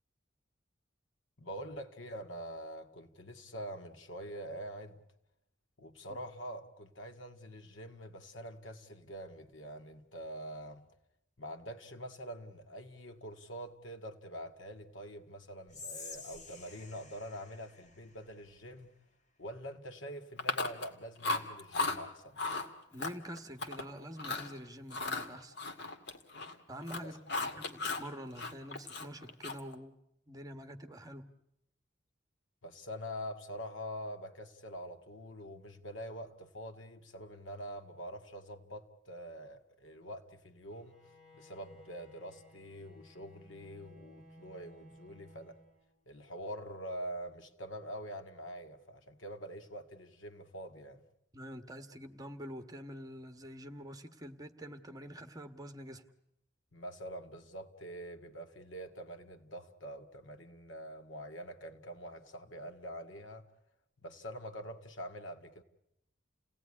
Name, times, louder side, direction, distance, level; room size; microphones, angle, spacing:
voice 1, 1.4-5.0 5.8-10.9 11.4-18.9 19.4-22.4 27.0-27.2 32.6-41.0 41.3-45.6 46.1-51.0 56.7-63.5 64.0-65.6, equal, 90° left, 2.0 m, -45 dB
Whispering, 15.7-18.9, left 4 dB, 40° left, 2.7 m, -50 dB
Chewing mastication, 20.4-20.9 21.2-22.0 22.4-22.7 23.0-23.8 24.2-24.5 24.9-26.5 26.8-28.1 28.4-29.7, left 3 dB, 65° left, 2.1 m, -35 dB
voice 2, 22.9-25.6 26.7-27.2 27.6-29.9 30.3-31.2 51.3-56.0, equal, 20° right, 1.4 m, -46 dB
Bowed string instrument, 40.7-46.1, equal, ahead, 6.0 m, -59 dB
29.5 x 18.0 x 9.9 m
head